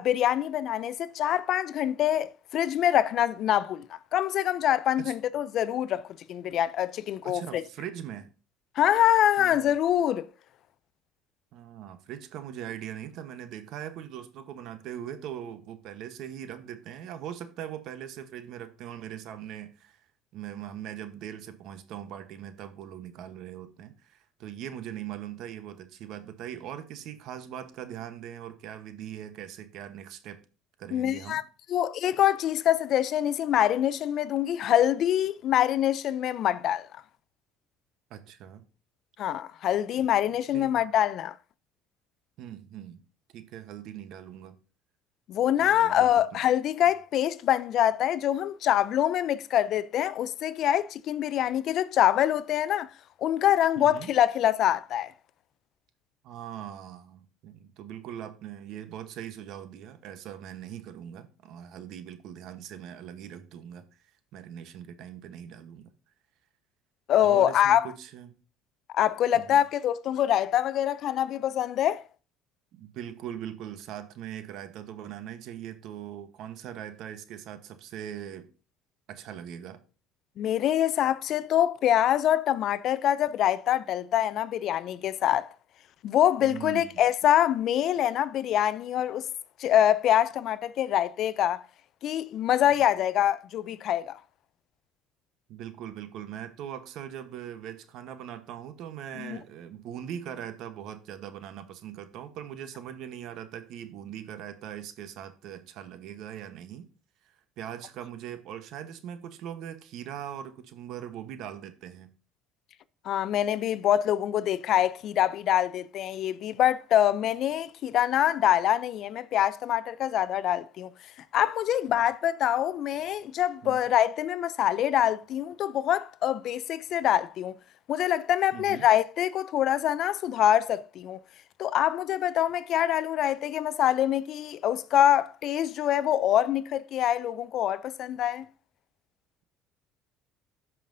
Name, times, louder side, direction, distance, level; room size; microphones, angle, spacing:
voice 1, 0.0-6.0 6.3-7.6 8.8-10.3 30.9-31.4 31.7-36.9 39.2-41.4 45.3-52.9 53.2-55.1 67.1-67.9 68.9-72.0 80.4-85.5 86.0-89.3 89.6-91.6 92.0-94.2 99.2-99.4 113.0-120.9 121.3-127.5 127.9-131.2 131.6-138.5, left 11 dB, 55° left, 0.4 m, -25 dB
voice 2, 7.2-8.3 9.4-9.7 11.5-20.0 20.3-30.4 30.8-31.4 38.1-38.6 40.5-40.8 42.4-43.0 43.3-44.6 45.6-46.4 53.8-54.1 56.2-63.9 64.3-65.9 67.2-68.3 69.3-69.6 72.7-78.5 79.1-79.8 86.4-86.9 95.5-106.9 107.6-112.1 123.6-123.8 128.5-128.9, right 10 dB, 65° right, 1.0 m, -41 dB
14.5 x 5.6 x 2.6 m
supercardioid pair, 110°, 0 cm